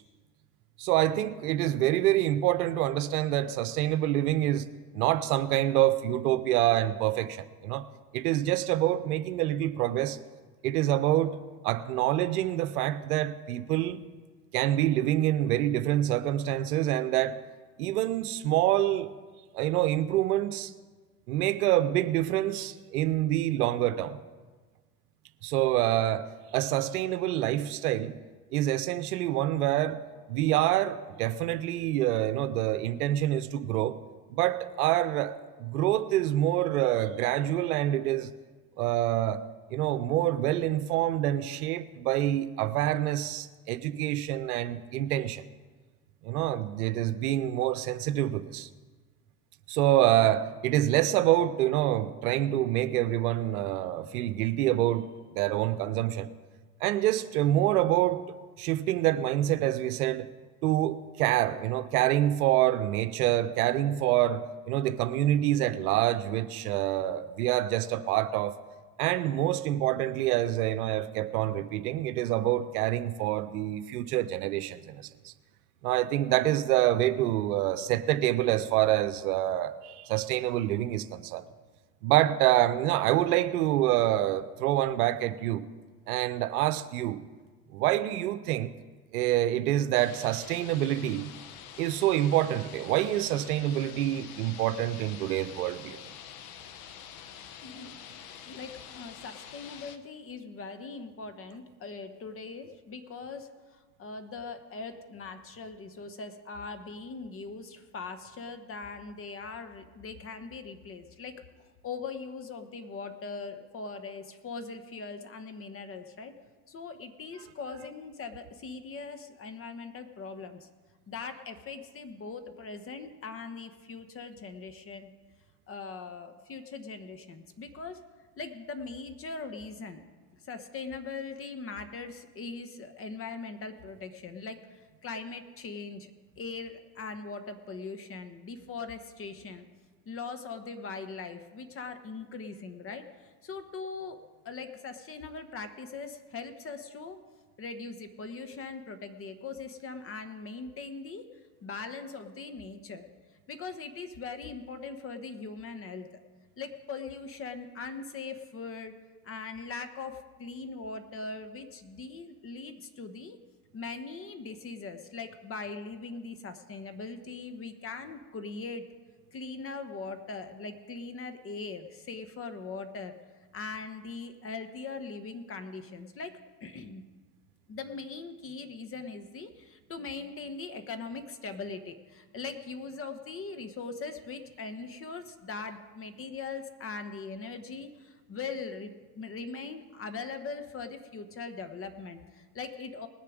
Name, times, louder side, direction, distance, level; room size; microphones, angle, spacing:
voice 1, 0.8-4.7 4.9-7.9 8.1-10.2 10.6-11.4 11.6-14.1 14.5-17.4 17.8-19.1 19.5-20.7 21.3-24.2 25.4-28.2 28.5-30.0 30.3-34.0 34.3-38.3 38.8-39.4 39.7-45.4 46.2-48.7 49.7-55.1 55.3-56.3 56.8-60.3 60.6-68.6 69.0-75.3 75.8-81.4 82.0-85.7 86.1-87.2 87.7-88.7 89.1-91.3 91.8-96.0, right 13 dB, 70° right, 0.8 m, -26 dB
sound 1, 89.9-100.0, left 9 dB, 65° left, 1.1 m, -47 dB
voice 2, 97.6-116.3 116.7-120.7 121.1-125.1 125.7-128.0 128.4-130.0 130.4-136.1 136.4-139.7 140.0-147.2 147.6-151.2 151.6-153.1 153.5-156.2 156.6-158.9 159.2-163.4 163.7-168.8 169.3-173.1 173.5-177.0 177.7-193.1, left 4 dB, 30° left, 1.2 m, -41 dB
20.0 x 6.7 x 5.1 m
hypercardioid pair, 95°, 46 cm